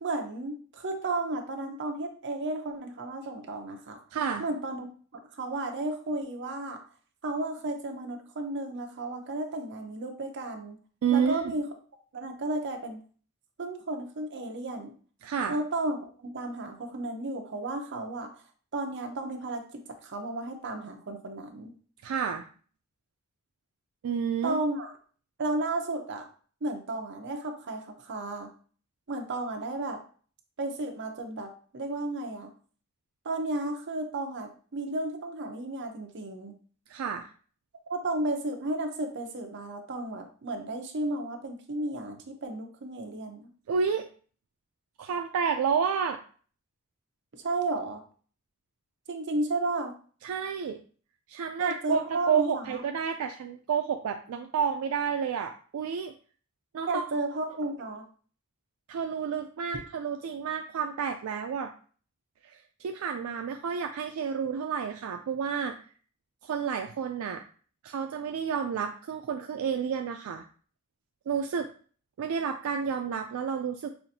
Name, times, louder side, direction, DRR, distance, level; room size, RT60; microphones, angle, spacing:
voice 1, 0.0-4.0 4.4-4.9 5.4-6.8 7.2-10.8 11.1-11.6 12.1-13.0 13.6-14.9 15.5-18.3 18.7-21.7 24.4-24.9 25.4-26.3 26.6-28.5 29.1-30.0 30.6-32.5 33.2-36.5 37.9-43.5 47.4-48.0 49.1-49.9 51.6-52.8 56.9-58.0, right 2 dB, 55° right, 4 dB, 0.7 m, -33 dB
voice 2, 4.1-4.4 11.0-11.5 15.2-15.5 22.0-22.4 24.0-24.6 36.9-37.3 43.7-44.1 45.0-46.2 50.2-50.8 51.3-52.0 52.3-56.1 56.7-57.0 58.9-61.7 62.4-65.8 66.4-67.4 67.8-70.4 71.3-71.7 72.2-73.9, right 6 dB, 75° right, 5 dB, 0.3 m, -30 dB
5.6 x 2.5 x 2.6 m, 0.42 s
head